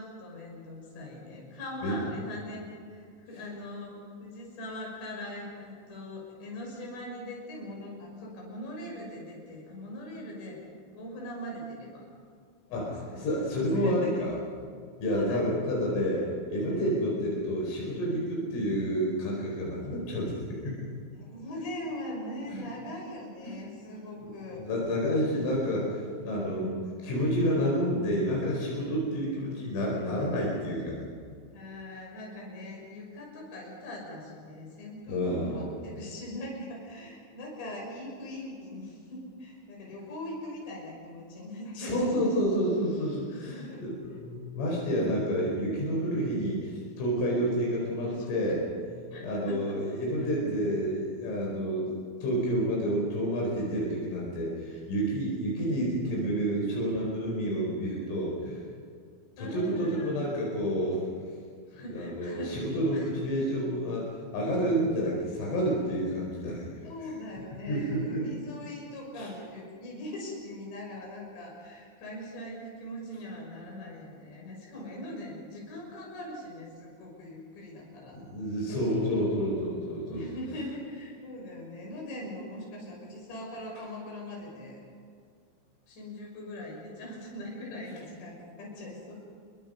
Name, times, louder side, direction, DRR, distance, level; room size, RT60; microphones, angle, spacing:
voice 1, 0.0-2.6 2.9-10.6 10.9-12.0 12.7-13.2 13.5-14.3 15.1-15.5 21.1-24.6 31.5-42.4 43.4-43.8 48.1-48.4 49.1-49.6 59.4-60.3 61.7-63.1 66.8-78.2 80.1-84.8 85.9-89.2, left 1 dB, 65° left, -2 dB, 8.2 m, -41 dB
voice 2, 12.7-14.4 15.0-20.9 22.5-22.6 23.4-23.6 24.2-31.1 35.1-35.8 41.8-46.7 47.0-58.6 59.4-61.0 61.7-64.1 64.3-66.9 67.7-68.3 69.2-69.3 78.1-80.3, equal, 85° left, -3 dB, 7.2 m, -29 dB
28.5 x 23.0 x 5.5 m, 2.1 s
omnidirectional pair, 5.6 m